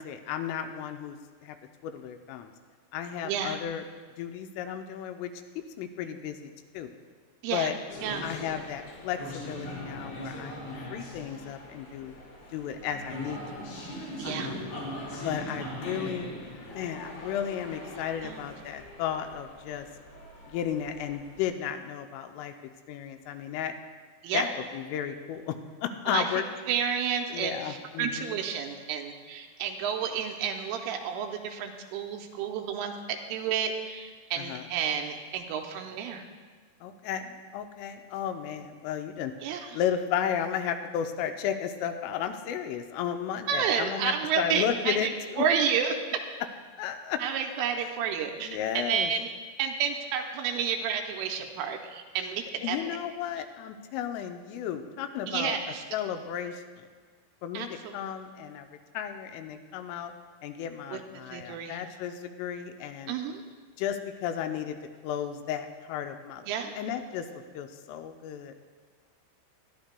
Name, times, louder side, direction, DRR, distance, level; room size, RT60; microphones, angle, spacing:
voice 1, 0.0-1.6 1.8-2.5 2.9-3.8 4.2-6.9 7.5-7.8 8.2-12.2 12.5-13.4 14.2-14.7 15.2-16.3 16.7-19.9 20.5-22.5 22.9-23.7 24.3-25.6 25.8-26.4 27.3-28.4 34.4-34.6 36.8-39.3 39.7-45.4 46.8-47.2 48.4-49.1 52.6-55.6 55.9-56.8 57.4-58.7 58.9-60.1 60.4-63.1 63.8-64.8 65.0-66.5 66.8-67.3 67.5-68.5, left 9 dB, 85° left, 7 dB, 3.1 m, -34 dB
voice 2, 3.2-3.6 7.4-7.7 8.0-8.3 14.2-14.5 18.2-18.5 24.2-24.4 26.1-26.4 26.7-36.2 39.4-39.8 43.5-45.1 45.4-46.0 47.2-49.3 49.6-53.0 55.3-55.8 57.5-58.0 60.9-61.0 61.3-61.8 63.1-63.4 66.5-66.7, right 7 dB, 85° right, 4 dB, 3.1 m, -30 dB
sound 1, 7.9-21.5, left 1 dB, 50° left, 5.3 m, -41 dB
22.0 x 11.5 x 2.2 m, 1.5 s
omnidirectional pair, 5.8 m